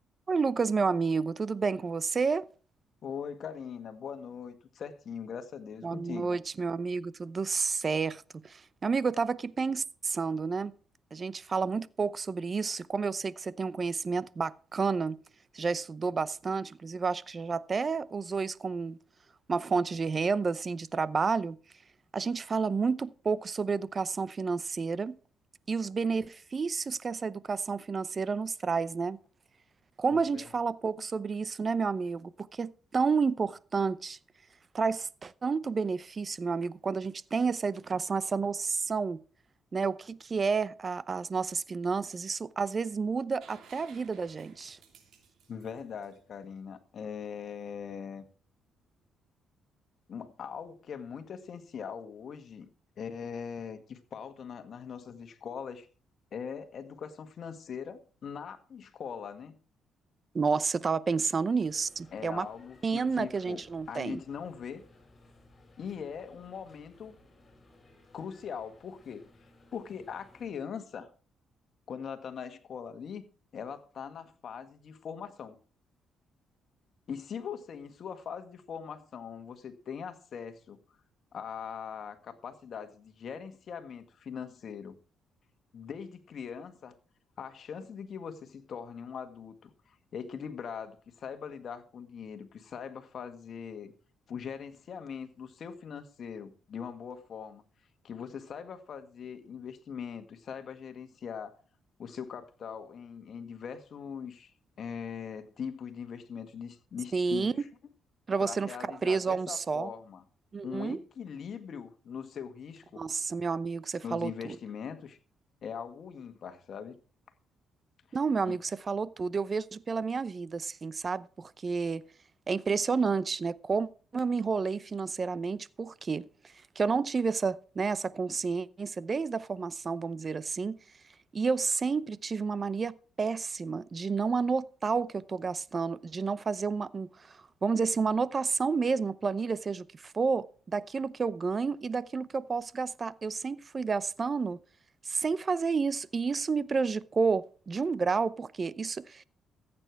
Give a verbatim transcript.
Oi, Lucas, meu amigo, tudo bem com você? Oi, Karina, boa noite, tudo certinho, graças a Deus, Boa contigo. noite, meu amigo, tudo certo. Meu amigo, eu estava aqui pensando, né? A gente fala muito pouco sobre isso, e como eu sei que você tem um conhecimento bacana, você já estudou bastante, inclusive eu acho que você já até usou isso como uma fonte de renda, assim, de trabalho. A gente fala muito pouco sobre educação financeira e os benefícios que essa educação financeira nos traz, né? Como a gente fala pouco sobre isso, né, meu amigo? Porque é tão importante, traz tanto benefício, meu amigo, quando a gente tem essa educação, essa noção, né, o que que é a- as nossas finanças, isso às vezes muda até a vida da gente. Verdade, Karina. É... uma- Algo que é muito essencial hoje, é... que falta na- nas nossas escolas, é educação financeira na escola, né? Nossa, eu estava pensando nisso. É É uma algo que, pena que a gente tipo, não a tem. gente não vê e é um momento crucial. Por quê? Porque a criança, quando ela está na escola ali, ela está na fase de formação. E se você, em sua fase de formação, você tem acesso a capacidades de gerenciamento financeiro desde criança, a chance de que você se torne um adulto equilibrado, que saiba lidar com o dinheiro, que saiba fazer o gerenciamento do seu financeiro de uma boa forma, que você saiba fazer investimentos, saiba gerenciar o seu capital em, em diversos eh, tipos de investimentos dis- distintos Sim, para para você não ficar realizar preso a um dessa só. forma um Uhum. equilíbrio no seu risco Nossa, meu amigo, você nos falou tudo. investimentos é algo ímpar, sabe? Não, meu E amigo, você falou tudo. Eu vejo pela minha vida, assim, sabe? Porque é impressionante, né? Como eu me enrolei financeiramente, por quê? Que eu não tive essa, né, essa consciência desde a formação, vamos dizer assim, e eu sempre tive uma mania péssima de não anotar o que eu estou gastando, de não fazer uma, um, vamos dizer assim, uma anotação mesmo, uma planilha, seja o que for, daquilo que eu ganho e daquilo que eu posso gastar. Eu sempre fui gastando sem fazer isso, e isso me prejudicou de um grau, porque isso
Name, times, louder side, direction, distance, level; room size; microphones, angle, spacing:
voice 1, 0.3-2.4 5.8-10.7 11.1-15.2 15.5-19.0 19.5-21.6 22.1-25.2 25.7-29.2 30.0-34.2 34.7-39.2 39.7-44.8 60.3-62.5 62.8-64.2 107.1-107.5 108.3-109.9 110.5-111.0 113.0-114.6 118.1-122.0 122.5-126.2 126.8-130.8 131.3-137.3 137.6-144.6 145.0-149.2, right 5 dB, 35° right, 0.7 m, -30 dB
voice 2, 3.0-6.4 30.1-30.5 45.5-48.2 50.1-52.7 53.0-55.9 56.3-59.6 62.1-63.6 63.9-64.8 65.8-67.1 68.1-69.2 69.7-71.1 71.9-73.2 73.5-75.6 77.1-80.8 81.3-84.9 85.7-86.9 87.4-93.9 94.3-97.6 98.0-101.6 102.0-104.5 104.8-107.7 108.4-110.2 110.6-113.0 114.0-115.2 115.6-117.0 118.4-118.6, left 7 dB, 55° left, 1.7 m, -41 dB
sound 1, 43.4-47.1 49.0-49.1, right 6 dB, 75° right, 2.9 m, -57 dB
sound 2, 61.6-70.5, left 2 dB, 35° left, 5.4 m, -60 dB
14.5 x 8.7 x 4.6 m
cardioid pair, 90°, 0 cm